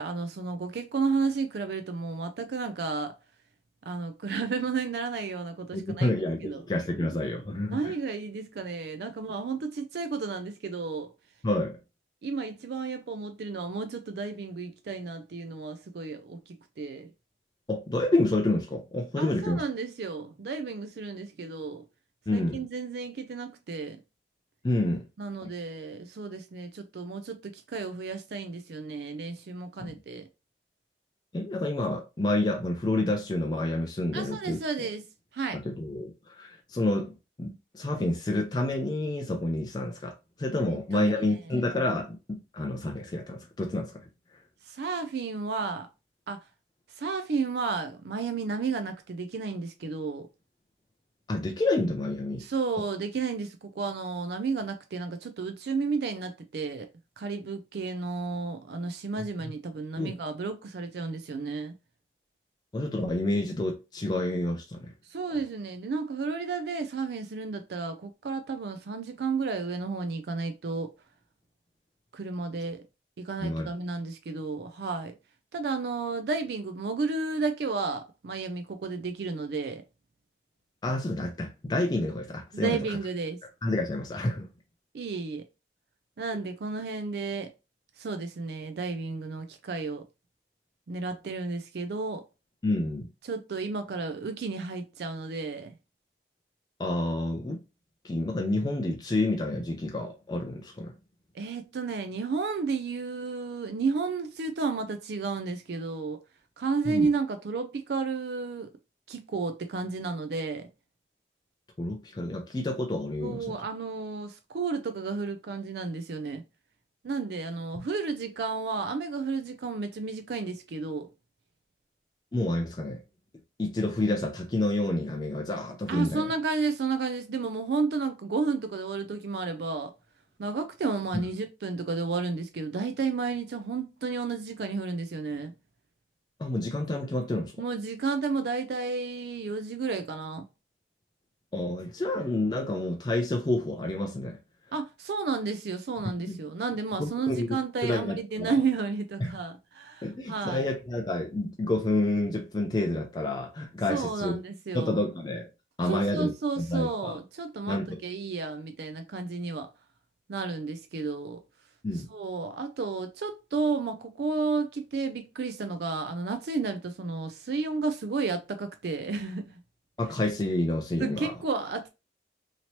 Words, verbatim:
あの、そのご結婚の話に比べるともう全くなんか、あの、比べ物にならないようなことしかないんいや、ですけど、聞かせてくださいよ。何がいいですかね。なんかまあ、ほんとちっちゃいことなんですけど、はい。今一番やっぱ思ってるのはもうちょっとダイビング行きたいなっていうのはすごい大きくて。あ、ダイビングされてるんですか？あ、初あ、めて聞きました。そうなんですよ。ダイビングするんですけど、最近うん。全然行けてなくて、うん。なので、そうですね、ちょっともうちょっと機会を増やしたいんですよね。練習も兼ねて。え、なんか今、マイア、このフロリダ州のマイアミ住んであ、るってそうです、そう言っです。はい。たけど、その、サーフィンするためにそこにしたんですか？それとも、えっとマイアミに住んだかね、ら、あの、サーフィン好きだったんですか？どっちなんですかね？サーフィンは、あ、サーフィンはマイアミ波がなくてできないんですけど、あ、できないんだ、マイアミ。あ、そう、できないんです。ここあの、波がなくて、なんかちょっと内海みたいになってて、カリブ系のあの島々に多分波うん。がブロックされちゃうんですよね。あ、ちょっとなんかイメージと違いましたね。そうですね。で、なんかフロリダでサーフィンするんだったら、こっから多分さんじかんぐらい上の方に行かないと、車で行かないとダメなんですけど、はい。ただ、あの、ダイビング、潜るだけは、マイアミここでできるので、あ、そうだ、だ、ダイビングの方でした。すいません、ちょっとダイビングです。勘違いしちゃいました。いえいえ。なんで、この辺で、そうですね、ダイビングの機会を狙ってるんですけど、うん。ちょっと今から雨季に入っちゃうので、ああ、ウッキー、なんか日本で梅雨みたいな時期があるんですかね。えーっとね、日本で言う、日本の梅雨とはまた違うんですけど、完全にうん。なんかトロピカル気候って感じなので、トロピカル、いや、聞いたことはありますそう、ね。あの、スコールとかが降る感じなんですよね。なんで、あの、降る時間は、雨が降る時間もめっちゃ短いんですけど、もうあれですかね。一度降り出した滝のように雨がザーッと降るあ、そんみたいな。な感じです、そんな感じです。でももう本当なんかごふんとかで終わる時もあれば、長くてもまあうん。にじゅっぷんとかで終わるんですけど、大体毎日は本当に同じ時間に降るんですよね。あ、もう時間帯も決まってるんですか？もう時間帯も大体よじぐらいかな。ああ、じゃあ、なんかもう対処方法ありますね。あ、そうなんですよ、そうなんですよ。なんでまあその時本当に間帯あまり出辛いんだったら、ないようにとか、はい。最悪なんかごふん、じゅっぷん程度だったら、外出中、そうなんですちょっとどよ。っかでそう甘い宿にそうそう泊まれば、そう。ちょっとなんと、待っときゃいいや、みたいな感じにはなるんですけど、うん。そう。あと、ちょっと、まあ、ここ来てびっくりしたのが、あの、夏になると、その、水温がすごいあったかくて、あ、海水の水温結が。構あ、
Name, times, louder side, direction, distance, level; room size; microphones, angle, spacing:
voice 1, 0.0-3.1 3.9-6.1 6.4-6.6 7.0-7.1 7.7-11.1 12.2-17.1 19.2-21.8 22.3-24.0 25.2-30.2 34.1-35.0 35.3-35.6 40.7-41.1 44.7-45.9 46.3-46.4 47.0-50.3 52.4-56.9 57.2-61.7 65.1-70.9 72.1-72.8 73.2-75.1 75.5-79.8 82.5-83.4 84.9-85.4 86.2-87.5 88.0-90.0 90.9-92.2 93.3-95.7 101.3-106.2 106.6-108.7 109.1-110.7 113.2-116.4 117.0-121.1 125.9-129.9 130.4-135.5 137.6-140.5 144.7-150.7 153.9-155.0 155.9-159.7 160.3-161.4 162.1-169.6 171.0-171.9, right 4 dB, 70° right, 0.4 m, -32 dB
voice 2, 5.7-7.9 11.4-11.8 17.7-19.6 22.3-22.6 24.6-25.0 29.8-30.0 31.3-34.9 35.6-44.0 44.3-44.4 51.3-52.5 59.2-59.3 60.0-60.1 62.7-64.9 73.4-73.7 80.8-83.0 83.6-84.5 92.6-93.1 96.8-97.6 98.0-100.9 106.8-107.1 111.8-113.6 117.8-117.9 122.3-123.0 123.6-126.3 131.1-131.3 136.4-137.5 141.5-144.4 146.3-146.4 147.0-147.6 147.8-148.6 149.2-149.3 150.0-154.4 154.7-155.5 155.8-157.2 157.7-158.0 161.8-162.1 170.0-171.3, left 2 dB, 25° left, 0.3 m, -29 dB
2.9 x 2.8 x 2.9 m
head